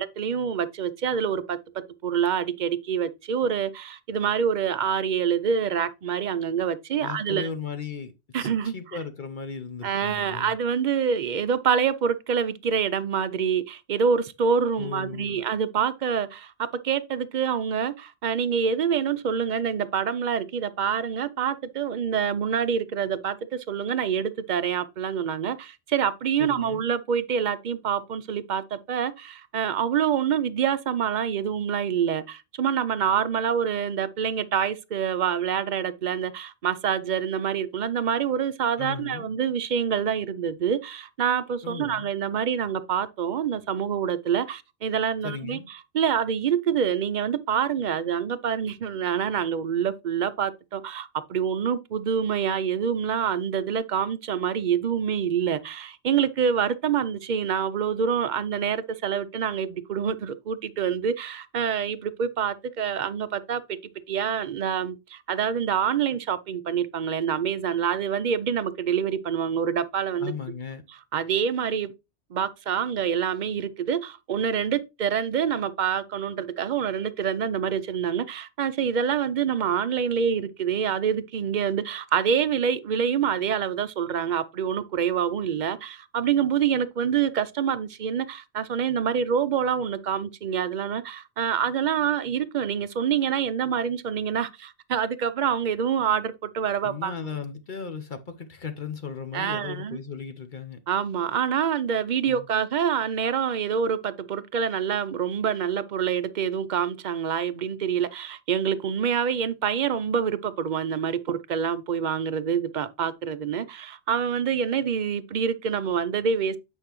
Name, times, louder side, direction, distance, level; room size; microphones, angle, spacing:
voice 1, 0.0-1.6 2.0-7.5 8.3-8.7 9.8-45.6 45.9-63.8 64.1-70.3 71.1-71.9 72.3-97.1 99.3-100.0 100.9-116.6, right 7 dB, 55° right, 0.6 m, -26 dB
voice 2, 7.0-8.1 8.4-10.6 14.8-15.4 26.4-26.9 38.8-39.3 41.6-42.1 45.2-45.7 70.2-70.8 96.8-100.8 102.2-102.5, left 6 dB, 50° left, 0.8 m, -36 dB
8.6 x 5.3 x 3.0 m
omnidirectional pair, 1.2 m